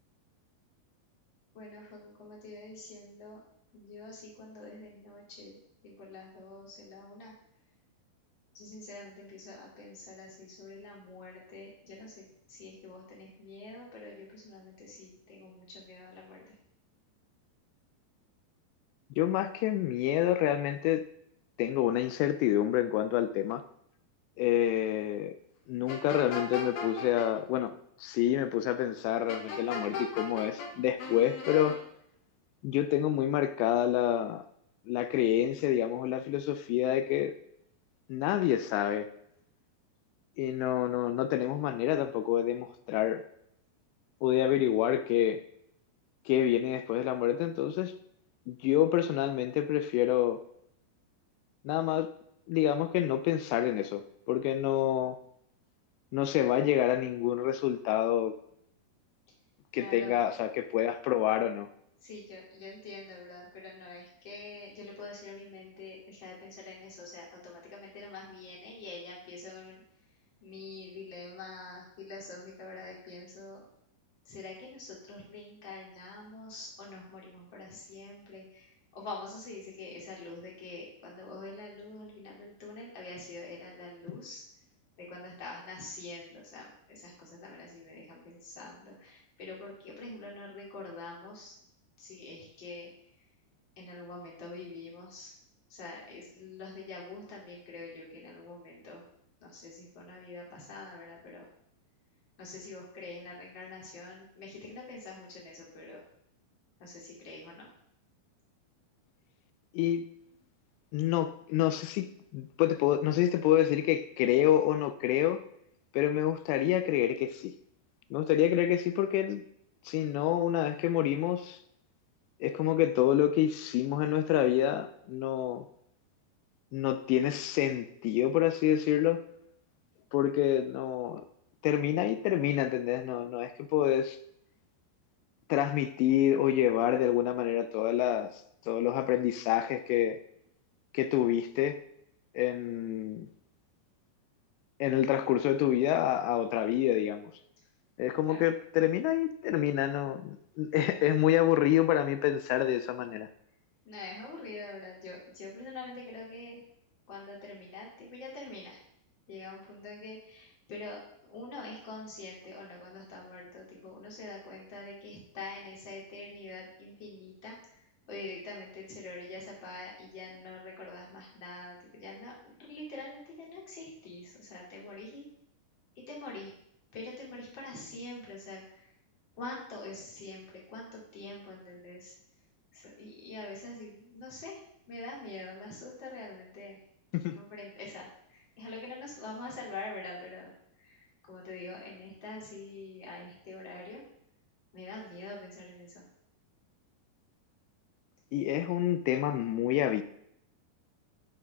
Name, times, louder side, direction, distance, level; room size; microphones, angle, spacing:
voice 1, 1.5-3.4 3.7-5.6 5.8-7.3 8.5-16.6 59.7-60.2 62.0-69.8 70.4-73.7 74.2-84.4 85.0-91.5 92.0-92.9 93.8-95.3 95.7-99.0 99.4-101.5 102.4-106.0 106.8-107.7 148.3-148.4 153.8-156.6 157.1-158.8 159.3-175.3 176.1-176.5 176.9-178.9 179.3-182.2 182.7-184.6 184.9-186.8 187.3-190.5 190.8-194.0 194.7-196.0, left 3 dB, 30° left, 2.7 m, -45 dB
voice 2, 19.2-21.1 21.6-23.6 24.4-25.4 25.7-27.7 28.0-31.8 32.6-34.5 34.9-37.3 38.1-39.1 40.4-43.2 44.2-45.4 46.3-47.9 48.5-50.4 51.7-52.1 52.5-55.2 56.1-58.3 59.7-61.7 109.7-110.1 110.9-115.4 115.9-117.5 118.1-119.5 119.9-121.6 122.4-125.7 126.7-129.2 130.1-131.2 131.6-134.2 135.5-140.2 140.9-141.8 142.3-143.3 144.8-147.3 148.0-153.3 187.1-187.4 198.3-200.0, left 12 dB, 85° left, 2.7 m, -28 dB
sound 1, 25.9-27.3 29.3-30.7 31.0-31.8, left 4 dB, 70° left, 3.1 m, -37 dB
8.8 x 5.9 x 5.2 m
omnidirectional pair, 4.9 m